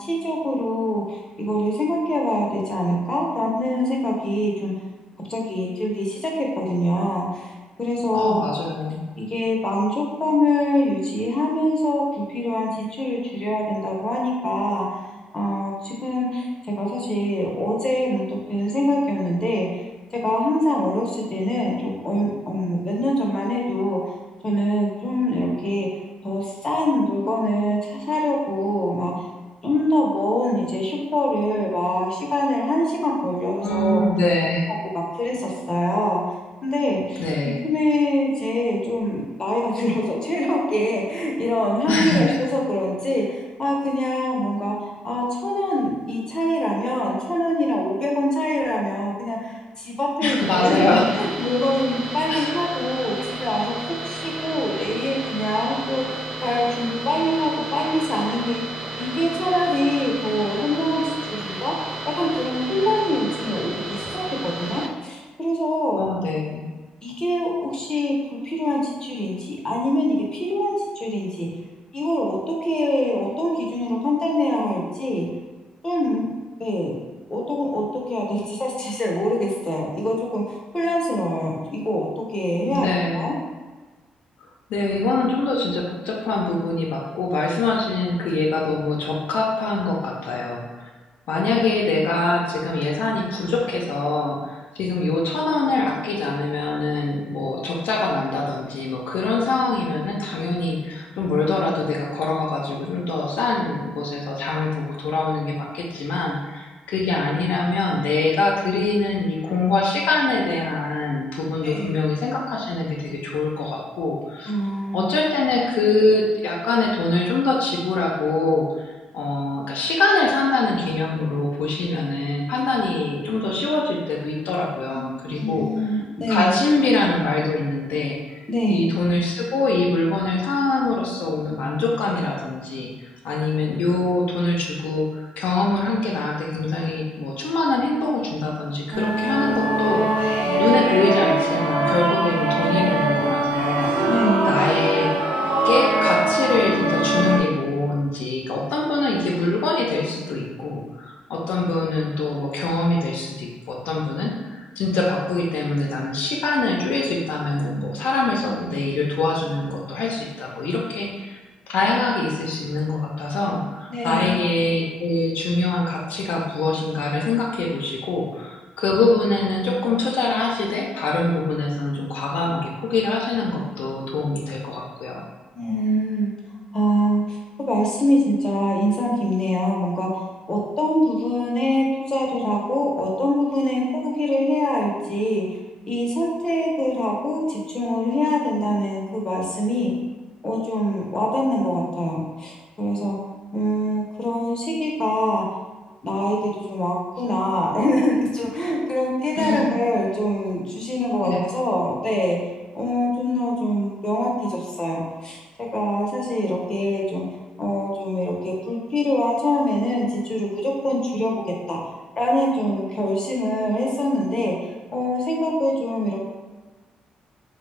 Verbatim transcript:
가치적으로 '이거를 생각해 봐야 되지 않을까?'라는 생각이 좀 갑자기 들기 시작했거든요. 아 그래서 맞아요. 이게 만족감을 유지하면서 불필요한 지출을 줄여야 된다고 하니까 아 지금 제가 사실 어제 문득 든 생각이었는데, 제가 항상 어렸을 때는 좀 얼 음 몇 년 전만 해도 저는 좀 이렇게 더 싼 물건을 사 사려고 막 좀 더 먼 이제 슈퍼를 막 시간을 한 시간 걸려서 음 네. 가고 막 그랬었어요. 근데 네. 요즘에 이제 좀 나이가 들어서 체력에 이런 한계가 있어서 그런지 아 그냥 뭔가 아 천 원이 차이라면 천 원이랑 오백 원 차이라면 그냥 집 앞에 있는 맞아요. 물건 빨리 사고 집에 와서 푹 쉬고 내일 그냥 학교 갈 준비 빨리 하고 빨리 자는 게, 이게 차라리 더 현명한 지출인가? 약간 그런 혼란이 요즘에 오기 시작했거든요. 그래서 어 네. 이게 혹시 불필요한 지출인지 아니면 이게 필요한 지출인지, 이걸 어떻게 어떤 기준으로 판단해야 할지 좀, 네, 어떠 어떻게 해야 될지 사실 잘 모르겠어요. 이거 조금 혼란스러워요. 이거 어떻게 해야 될까요? 네. 네. 이거는 좀 더 진짜 복잡한 부분이 맞고 말씀하신 그 예가 너무 적합한 것 같아요. 만약에 내가 지금 예산이 부족해서 지금 요 천 원을 아끼지 않으면은 뭐 적자가 난다든지 뭐 그런 상황이면은 당연히 좀 멀더라도 내가 걸어가 가지고 좀 더 싼 곳에서 장을 보고 돌아오는 게 맞겠지만, 그게 아니라면 내가 들이는 이 공과 시간에 대한 부분도 네. 분명히 생각하시는 게 되게 좋을 것 같고, 음. 어쩔 때는 그 약간의 돈을 좀 더 지불하고 어 그러니까 시간을 산다는 개념으로 보시면은 판단이 좀 더 쉬워질 때도 있더라고요. 그리고 음. 네. 가심비라는 말도 있는데, 이 네. 돈을 쓰고 이 물건을 삼으로써 오는 만족감이라든지 아니면 요 돈을 주고 경험을 한 게 나한테 굉장히 뭐 충만한 행복을 준다든지 그렇게 하는 것도 눈에 보이지 않지만 결국에는 돈이 되는 거라서, 네. 나에게 가치를 진짜 주는 게 뭔지, 그러니까 어떤 분은 이게 물건이 될 수도 있고 어떤 분은 또 뭐 경험이 될 수도 있고 어떤 분은 진짜 바쁘기 때문에 나는 시간을 줄일 수 있다면은 뭐 사람을 써서 내 일을 도와주는 것도 할 수 있다고, 이렇게 다양하게 있을 수 있는 것 같아서 네. 나에게 제일 중요한 가치가 무엇인가를 생각해 보시고 그 부분에는 조금 투자를 하시되 다른 부분에서는 좀 과감하게 포기를 하시는 것도 도움이 될 것 같고요. 음. 아, 그 말씀이 진짜 인상 깊네요. 뭔가 어떤 부분에 투자를 하고 어떤 부분에 포기를 해야 할지, 이 선택을 하고 집중을 해야 된다는 그 말씀이 어 좀 와닿는 것 같아요. 그래서 음 '그런 시기가 나에게도 좀 왔구나.'라는 좀 그런 깨달음을 좀 주시는 것 네. 같아서, 네, 어 좀 더 좀 명확해졌어요. 제가 사실 이렇게 좀 어 좀 이렇게 불필요한, 처음에는 '지출을 무조건 줄여 보겠다.'라는 좀 결심을 했었는데 어 생각을 좀 이렇게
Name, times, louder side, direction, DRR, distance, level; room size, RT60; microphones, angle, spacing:
voice 1, 0.1-4.7 5.3-7.5 7.8-8.4 9.2-14.9 15.3-19.7 20.2-24.1 24.4-25.9 26.2-29.3 29.6-34.0 34.9-36.2 36.6-53.8 54.0-58.6 59.0-61.7 62.1-66.1 67.0-71.5 71.9-75.3 75.8-76.3 76.6-76.9 77.3-83.3 91.5-91.7 111.6-112.0 114.5-115.1 124.9-125.0 125.3-126.6 128.5-128.9 144.1-144.6 163.9-164.4 175.6-176.3 176.7-180.1 180.5-185.5 185.9-189.9 190.4-193.2 193.5-195.5 196.0-202.4 202.7-205.4 205.7-207.2 207.6-211.3 211.7-211.8 212.2-214.6 214.9-216.2, left 1 dB, 25° left, -2 dB, 0.7 m, -24 dB
voice 2, 8.1-9.0 33.6-34.7 37.2-37.6 41.9-42.4 50.2-51.1 52.3-52.6 65.9-66.6 82.7-83.3 84.7-90.9 91.3-114.5 114.9-125.7 126.3-128.4 128.7-132.9 133.2-143.9 144.4-145.1 145.6-161.4 161.7-175.2 199.4-199.7 201.2-201.4, left 3 dB, 85° left, -1 dB, 0.5 m, -24 dB
sound 1, 50.4-64.9, right 2 dB, 20° right, 0.4 m, -32 dB
sound 2, 138.9-147.4, right 2 dB, 85° right, 0.5 m, -21 dB
3.5 x 2.2 x 3.2 m, 1.3 s
cardioid pair, 120°, 3 cm